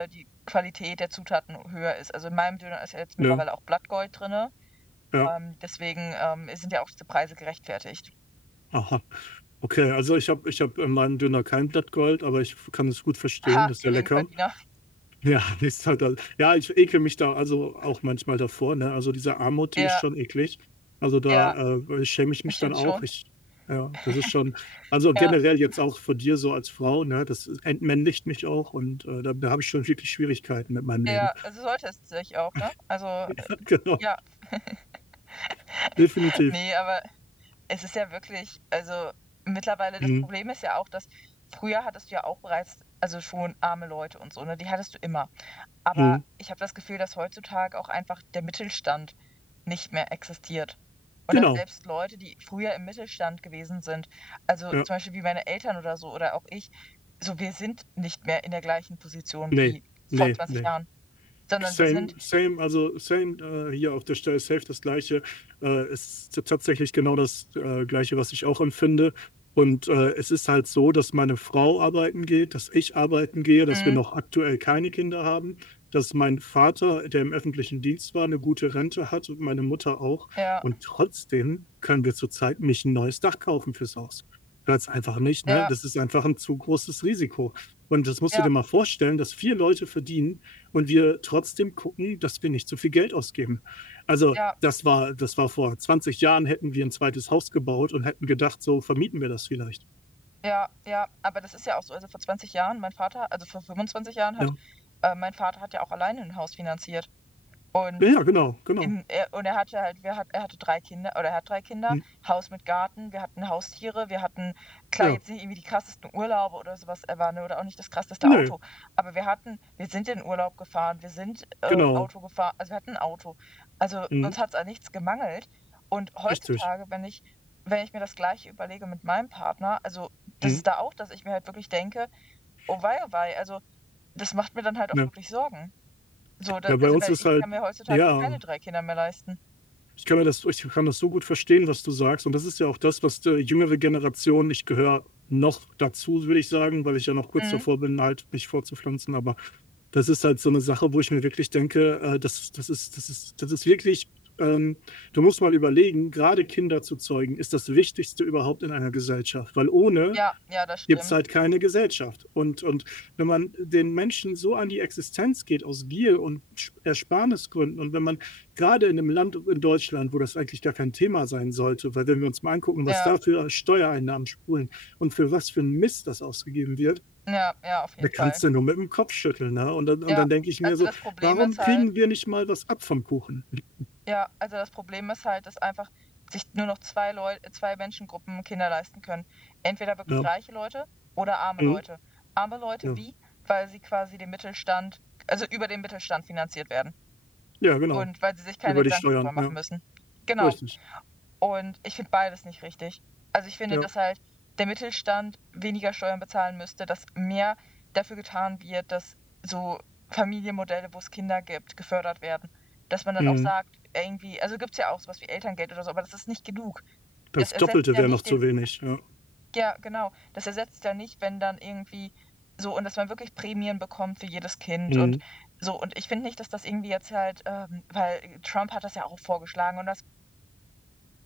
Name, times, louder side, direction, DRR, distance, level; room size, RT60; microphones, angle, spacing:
voice 1, 0.0-4.5 5.2-8.0 13.4-14.5 19.8-20.0 21.3-21.5 22.5-23.0 23.9-24.4 25.2-25.4 31.1-33.5 34.0-34.2 34.4-34.8 35.3-37.1 37.7-39.1 39.5-41.3 41.5-42.6 43.0-49.1 49.7-50.7 51.3-56.9 57.2-59.8 60.2-60.9 61.5-62.1 73.7-74.0 80.4-80.6 85.5-85.7 88.3-88.5 94.3-94.5 100.4-104.5 105.0-107.1 107.7-108.0 108.8-112.0 112.2-118.4 119.0-122.1 122.4-125.5 125.9-127.2 127.7-130.1 130.4-132.1 132.7-133.6 134.2-135.7 136.4-137.1 137.4-139.4 147.4-147.7 160.1-161.1 172.9-173.1 177.3-178.4 180.1-180.3 180.6-181.8 184.1-185.9 186.3-190.9 191.2-192.0 192.4-193.1 193.5-195.0 195.3-196.9 197.9-199.8 200.3-200.5 200.9-201.0 201.4-203.0 203.3-204.1 204.6-207.6 207.9-209.1 209.4-209.8 210.1-212.4 212.9-213.6 213.9-216.7 217.4-218.4 219.5-222.1 222.6-230.0, equal, 5° right, 5.3 m, -30 dB
voice 2, 8.7-9.4 9.7-14.3 15.2-20.6 21.0-23.2 23.7-24.7 24.9-31.3 32.5-32.7 33.7-34.0 36.0-36.5 40.0-40.3 46.0-46.2 51.3-51.6 54.7-54.8 59.5-59.7 60.1-60.6 61.8-69.3 69.6-80.3 80.6-84.2 84.7-94.4 94.6-99.8 104.4-104.6 108.0-108.9 111.9-112.0 115.0-115.2 118.2-118.5 121.7-122.1 124.1-124.4 126.3-126.6 130.4-130.6 134.9-135.1 136.7-137.4 137.9-138.4 140.1-145.0 145.3-149.5 149.9-154.0 154.4-160.2 160.9-177.0 178.0-183.6 190.1-190.3 191.6-191.8 192.8-193.0 197.6-198.1 198.7-199.5 200.4-200.5 203.7-203.9 213.2-213.5 217.3-219.0 224.9-225.2, left 2 dB, 45° left, 2.7 m, -24 dB
open air
head